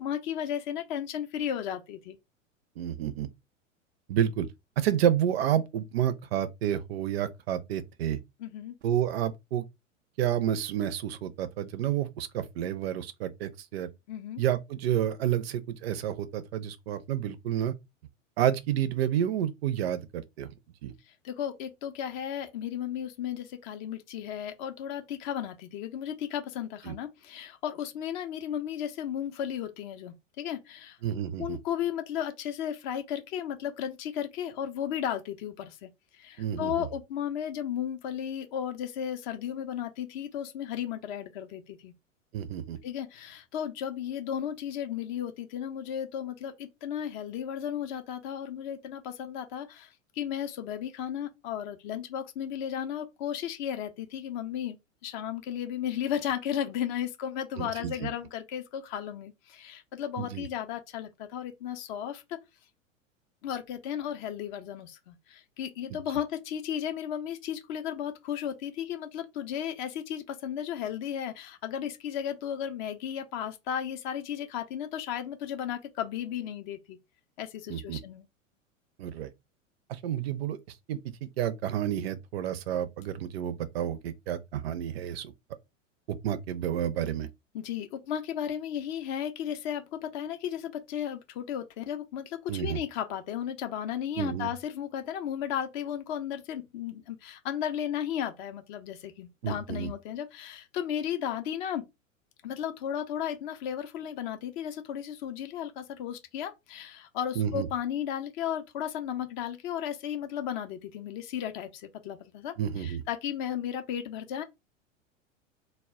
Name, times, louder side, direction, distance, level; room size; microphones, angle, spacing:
voice 1, 0.0-2.2 8.4-8.8 14.1-14.4 21.1-31.0 31.4-41.9 42.8-54.8 55.0-62.4 63.4-77.0 77.4-78.2 87.5-101.9 102.4-114.4, left 9 dB, 40° left, 0.5 m, -34 dB
voice 2, 2.8-3.3 4.1-4.5 4.8-8.2 8.8-9.6 10.2-13.9 14.4-17.7 18.4-20.5 20.8-20.9 26.9-27.0 31.0-31.6 36.4-36.9 42.3-42.8 57.6-58.1 60.2-60.4 65.9-66.0 77.7-78.0 79.0-79.3 79.9-80.6 80.9-85.3 86.1-87.3 92.5-92.8 94.2-94.5 99.4-99.9 107.4-107.7 112.6-113.0, right 10 dB, 50° right, 0.4 m, -30 dB
2.1 x 2.1 x 3.5 m
figure-of-eight pair, 90°, 39 cm